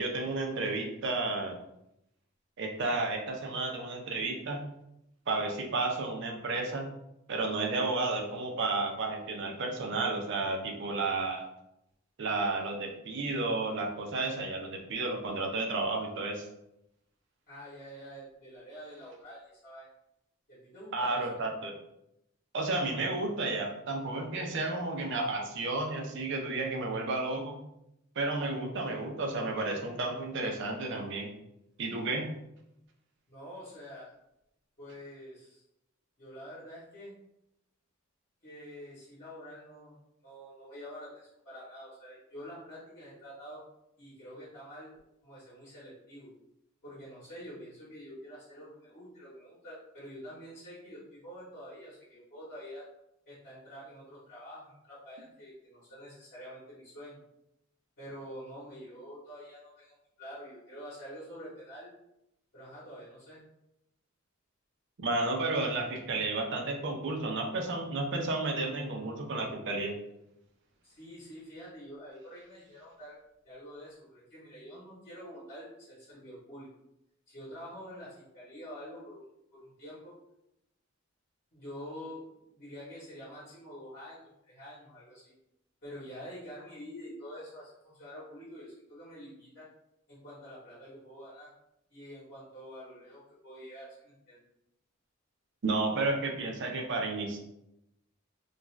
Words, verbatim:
Yo tengo una entrevista, esta, esta semana tengo una entrevista para ver si paso en una empresa, pero no es de abogado, es como para gestionar personal, o sea, tipo la, la, los despidos, las cosas esas, ya, los despidos, los contratos de trabajo y todo eso. Ah, ya, ya, del área de laboral y esa vaina. ¿Y a ti te gustaría? Claro, exacto. O sea, a mí me gusta ya, tampoco es que sea como que me apasione así, que tú digas que me vuelva loco, pero me gusta, me gusta, o sea, me parece un campo interesante también. ¿Y tú qué? No, o sea, pues yo la verdad es que, que sí laboral no, no, no me llama la atención para nada. O sea, yo las prácticas he tratado y creo que está mal como de ser muy selectivo. Porque no sé, yo pienso que yo quiero hacer lo que me gusta y lo que me gusta, pero yo también sé que yo estoy joven todavía, o sea, que yo puedo todavía estar en, tra- en otros trabajos, en otras vainas que, que no sean necesariamente mi sueño. Pero no, me, yo todavía no tengo muy claro. Yo quiero hacer algo sobre penal, pero ajá, todavía no sé. Mano, pero en la fiscalía hay bastantes concursos, ¿no has pensado, no has pensado meterte en concursos con la fiscalía? Sí, sí, fíjate, yo ahí por ahí me dijeron de, al- de algo de eso, pero es que mira, yo no quiero como tal ser servidor público. Si yo trabajo en la fiscalía o algo por un, por un tiempo, yo diría que sería máximo dos años, tres años, algo así. Pero ya dedicar mi vida y todo eso a ser funcionario público, yo siento que me limita en cuanto a la plata que puedo ganar y en cuanto a lo lejos que puedo llegar, ¿sí me entiendes? No, pero es que piensa que para iniciar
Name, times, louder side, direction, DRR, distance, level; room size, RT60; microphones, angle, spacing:
voice 1, 0.0-1.6 2.6-4.6 5.3-6.9 7.3-11.5 12.2-16.5 20.9-21.7 22.5-27.6 28.2-31.3 31.8-32.3 65.0-69.9 95.6-97.4, right 2 dB, 60° right, 2 dB, 0.5 m, -32 dB
voice 2, 17.5-19.9 20.5-21.3 33.3-34.1 34.8-35.6 36.2-37.1 38.4-40.0 40.2-43.6 44.0-44.9 45.2-46.3 46.8-52.8 53.3-57.2 58.0-61.9 62.5-63.5 70.8-73.2 73.4-76.7 77.3-79.2 79.5-80.1 81.5-85.3 85.8-89.7 90.1-91.5 91.9-94.5, equal, 45° left, -9 dB, 0.9 m, -47 dB
2.4 x 2.3 x 3.1 m, 0.83 s
head